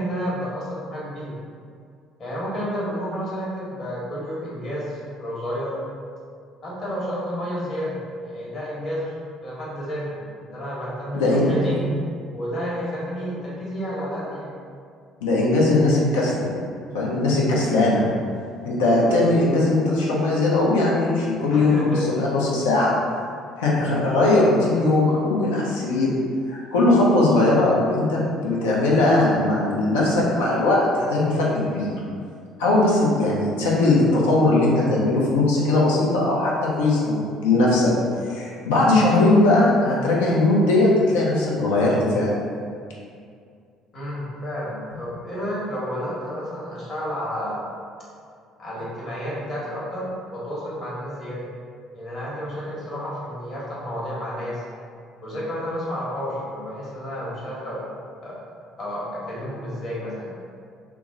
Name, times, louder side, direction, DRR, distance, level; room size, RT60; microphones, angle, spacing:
voice 1, 0.0-1.4 2.2-5.8 6.6-9.2 9.4-11.9 12.3-14.5 21.5-22.3 43.9-47.6 48.6-51.5 52.0-54.6 55.2-57.8 58.2-58.4 58.8-60.3, equal, 45° left, -7 dB, 1.2 m, -30 dB
voice 2, 11.1-11.5 15.2-16.5 16.9-18.0 18.6-23.0 23.6-26.1 26.5-31.9 32.6-37.9 38.3-42.4, left 2 dB, 80° left, -5 dB, 0.7 m, -19 dB
3.5 x 2.0 x 3.8 m, 2.3 s
hypercardioid pair, 55°, 0 cm